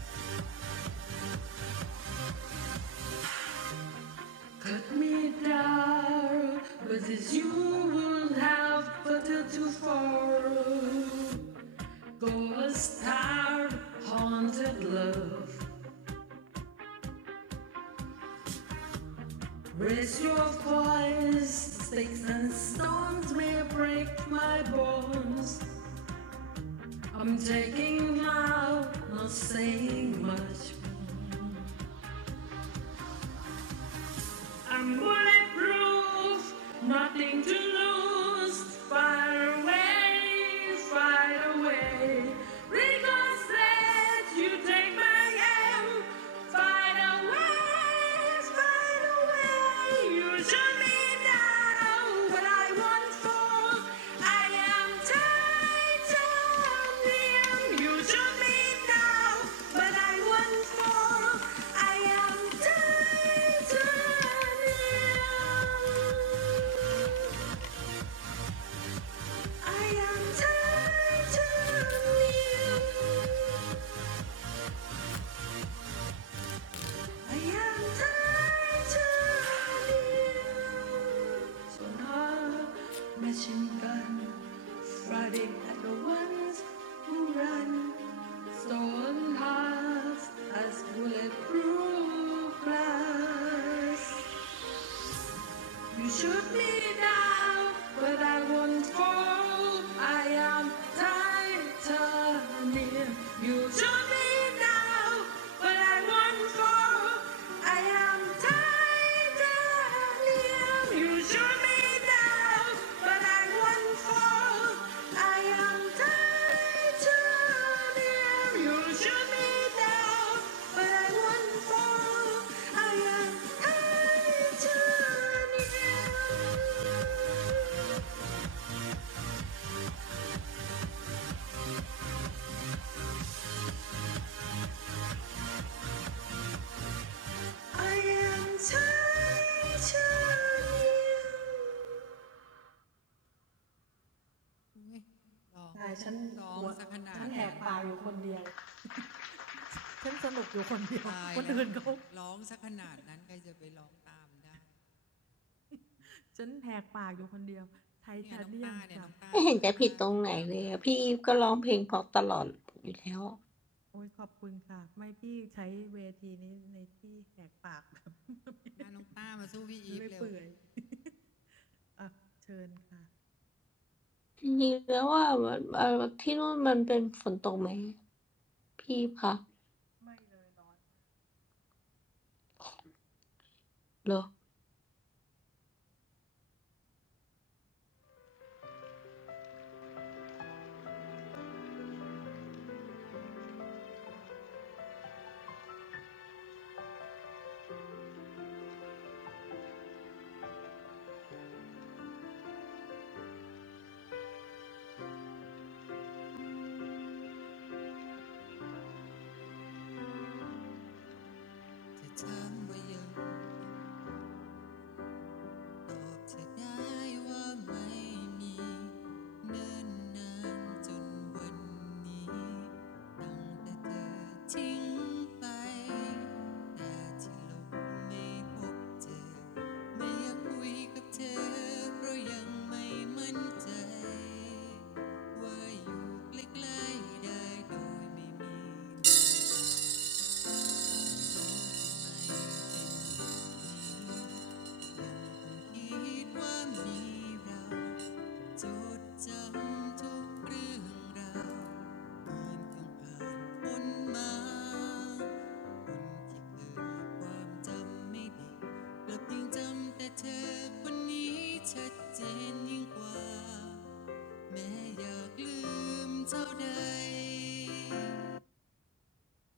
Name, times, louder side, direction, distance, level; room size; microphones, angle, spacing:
voice 1, 0.0-142.7 145.7-148.5 150.0-152.1 156.1-157.7 158.1-159.1 163.9-167.8 169.9-170.6 172.0-172.1 172.5-173.1 180.0-180.2, right 7 dB, 80° right, 0.5 m, -30 dB
Computer keyboard, 54.9-67.8, left 7 dB, 40° left, 0.7 m, -47 dB
Packing tape duct tape / Tearing, 71.5-72.1 75.0-75.3 76.4-77.1 77.4-77.5 78.2-78.8 79.1-79.2 79.6-79.7 81.7-81.9 82.8-83.2 83.5-83.6 83.9-84.2 85.3-85.5, left 7 dB, 70° left, 1.0 m, -47 dB
voice 2, 144.8-145.2 145.5-145.8 146.4-147.7 148.4-154.6 158.2-159.4 159.9-160.0 160.3-160.9 168.8-170.5 188.1-268.4, left 6 dB, 90° left, 0.4 m, -42 dB
voice 3, 159.3-162.5 162.8-163.4 174.4-177.9 178.9-179.4 182.6-182.7 184.1-184.3, left 1 dB, 10° left, 0.4 m, -30 dB
sound 1, 239.0-247.2 248.0-248.1 250.4-250.5 251.5-251.7 252.7-252.8, right 10 dB, 60° right, 1.0 m, -34 dB
6.6 x 5.2 x 6.6 m
head